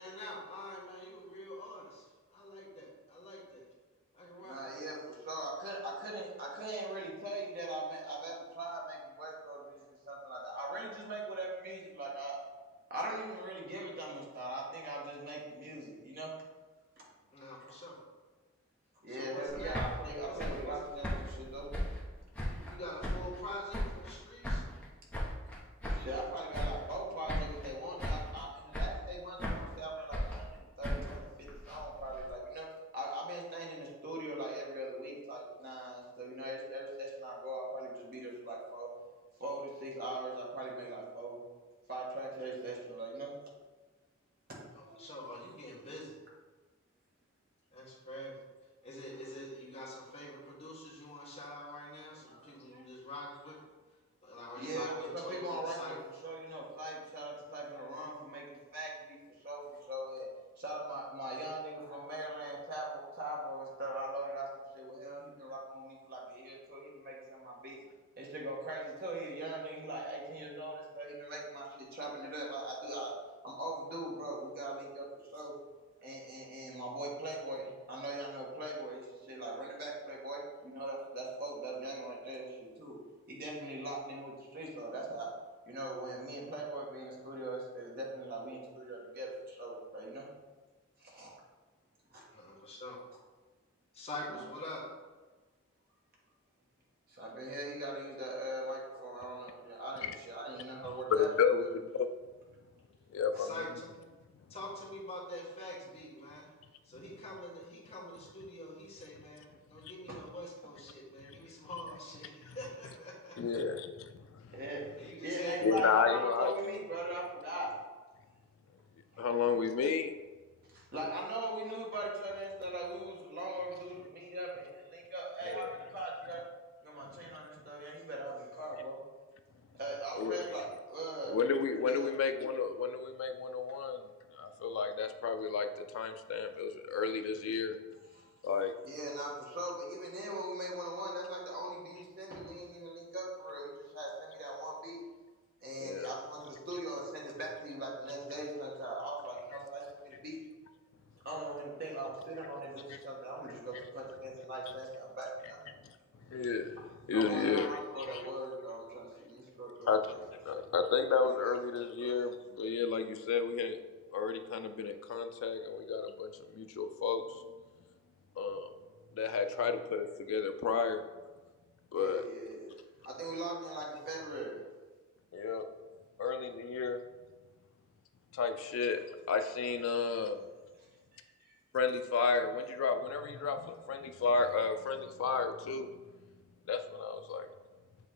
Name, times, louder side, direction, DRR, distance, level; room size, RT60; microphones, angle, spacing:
voice 1, 0.0-3.7 4.1-4.9 17.3-18.0 19.1-19.8 20.3-20.4 20.6-20.8 22.5-24.6 44.7-46.2 47.7-48.4 48.8-53.6 54.2-55.9 92.3-93.0 93.9-94.8 103.4-103.9 104.5-106.5 106.8-113.5 115.0-115.6, left 1 dB, 30° left, -6 dB, 1.7 m, -45 dB
voice 2, 4.4-12.4 12.9-16.3 19.0-21.7 25.9-32.7 32.9-38.9 39.4-41.4 41.9-43.3 44.8-45.1 52.3-52.8 54.6-59.2 59.4-60.3 60.6-67.8 68.2-73.1 73.4-75.5 76.0-83.0 83.3-85.3 85.7-90.3 91.0-91.3 92.1-92.2 94.3-94.4 97.1-101.7 110.1-110.2 114.5-114.8 115.2-117.7 119.1-119.2 120.7-126.4 126.8-129.0 129.7-131.4 131.9-132.1 138.1-138.2 138.8-145.0 145.6-150.4 151.2-155.6 157.1-160.2 160.7-160.8 161.2-161.5 162.0-162.2 171.9-172.7 173.0-174.6 181.1-181.5, right 1 dB, 45° right, -3 dB, 1.5 m, -41 dB
sound 1, 19.5-22.7 23.0-24.2 24.4-26.2 26.5-27.0 27.3-27.7 28.0-28.4 28.7-29.8 30.1-32.3, equal, 5° left, 1.1 m, -38 dB
voice 3, 101.1-101.7 101.9-102.1 103.1-103.5 112.5-112.6 113.4-114.5 115.6-116.5 119.2-120.2 125.4-125.7 127.2-127.3 130.2-130.4 131.3-134.0 134.3-135.7 135.9-137.8 138.4-138.7 145.8-146.1 152.9-153.0 156.3-157.8 158.1-158.2 159.9-160.0 160.4-163.8 164.1-167.4 168.4-168.7 169.1-171.0 171.9-172.2 175.3-175.7 176.2-177.0 178.3-180.4 181.7-186.0 186.7-187.5, left 5 dB, 80° left, 9 dB, 0.3 m, -32 dB
8.2 x 3.3 x 3.7 m, 1.3 s
head